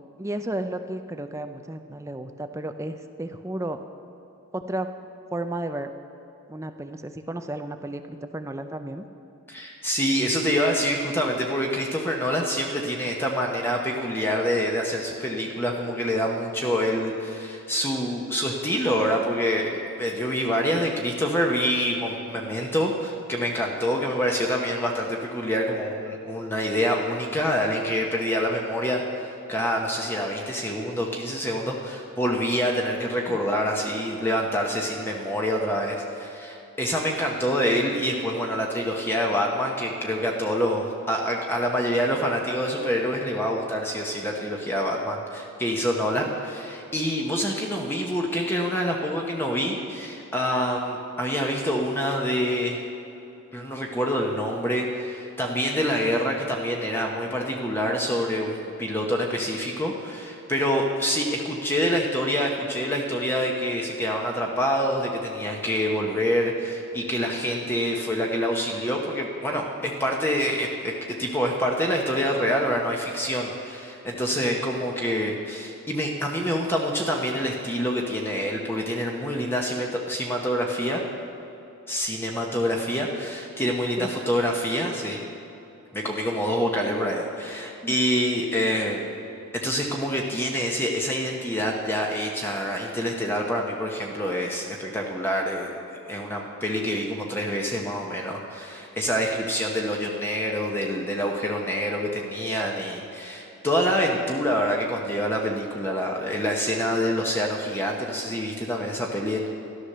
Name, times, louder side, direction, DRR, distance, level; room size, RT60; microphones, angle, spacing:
voice 1, 0.2-3.8 4.5-4.9 5.3-5.9 6.5-9.1 33.3-33.5 74.3-74.6 84.0-84.1 87.8-87.9, right 1 dB, 15° right, 8 dB, 0.5 m, -33 dB
voice 2, 9.5-52.8 53.5-81.0 81.9-85.2 85.9-89.2 89.5-95.8 96.1-109.5, equal, 10° left, 0 dB, 1.0 m, -26 dB
13.0 x 11.5 x 6.7 m, 2.9 s
head